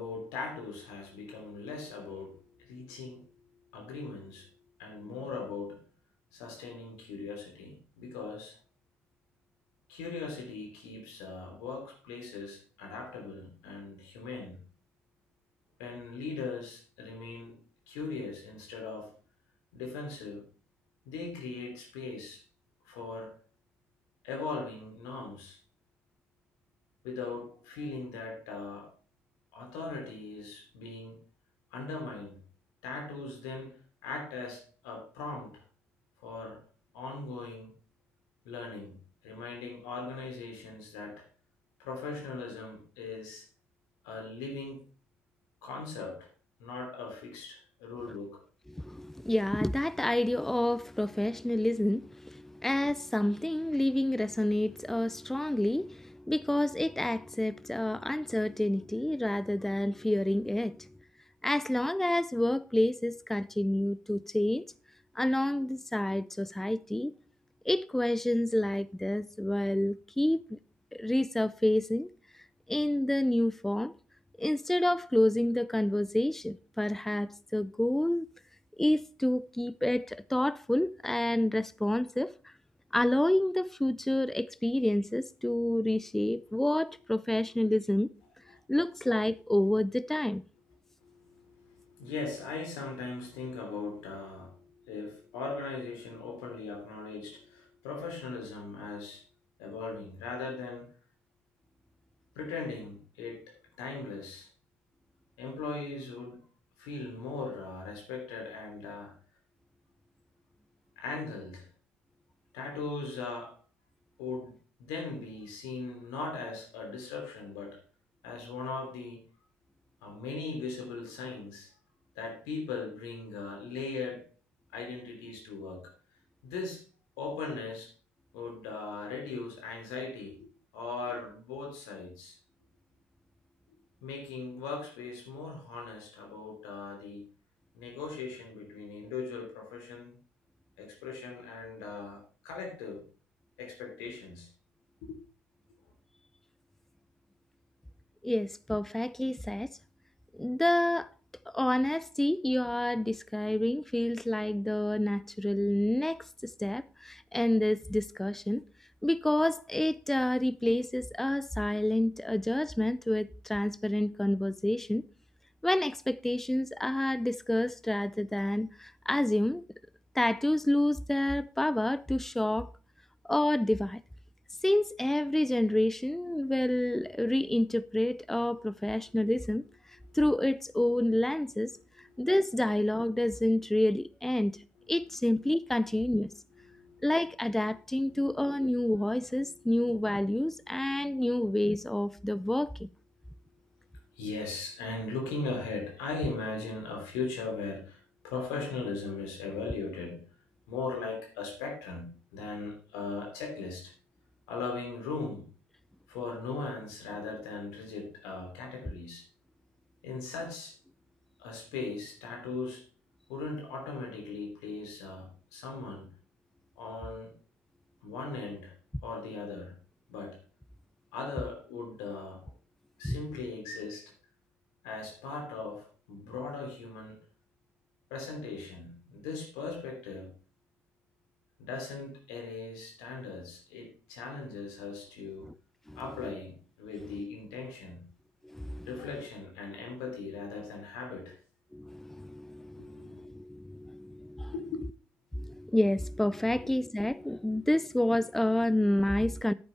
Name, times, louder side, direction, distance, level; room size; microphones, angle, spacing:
voice 1, 0.0-3.4 3.7-4.5 4.8-5.8 6.3-8.6 9.9-14.6 15.8-17.6 17.9-19.1 19.7-20.4 21.0-22.4 22.8-23.4 24.2-25.6 27.0-28.9 29.5-31.2 31.7-32.4 32.8-35.6 36.2-36.6 36.9-37.7 38.4-39.0 39.2-41.3 41.8-43.5 44.0-44.8 45.6-46.3 46.6-48.4 91.0-99.2 99.6-100.9 102.3-104.5 105.4-106.4 106.8-109.1 111.0-111.7 112.5-113.6 114.2-114.5 114.8-117.8 118.2-119.2 120.0-121.7 122.1-124.3 124.7-125.9 126.4-126.8 127.2-127.9 128.3-130.5 130.7-132.4 134.0-137.3 137.7-140.2 140.8-143.1 143.6-144.5 145.0-145.2 180.1-180.2 182.1-182.3 186.6-187.1 188.1-188.2 189.3-189.5 189.8-189.9 190.8-191.0 194.1-200.2 200.7-203.9 204.5-205.5 206.1-209.3 210.0-210.8 211.4-212.8 213.3-216.1 216.8-217.3 218.0-218.7 219.0-219.7 220.1-220.4 221.1-222.5 223.0-224.1 224.8-227.2 228.1-230.3 231.6-235.5 235.9-238.0 238.9-241.4 242.9-243.1 244.5-244.8, left 4 dB, 75° left, 3.1 m, -39 dB
voice 2, 48.7-60.9 61.4-64.6 65.2-67.1 67.7-70.6 70.9-72.1 72.7-73.9 74.4-78.3 78.8-82.5 82.9-88.1 88.7-90.4 148.2-149.7 150.4-151.1 151.5-158.6 159.0-165.0 165.6-169.6 170.1-172.7 173.2-174.0 174.6-179.6 180.1-181.7 182.0-184.6 184.9-186.3 187.0-192.9 223.0-223.2 235.9-236.0 238.4-238.9 241.7-244.5 245.3-249.5, left 1 dB, 5° left, 0.4 m, -29 dB
10.0 x 9.5 x 3.4 m
hypercardioid pair, 50°, 6 cm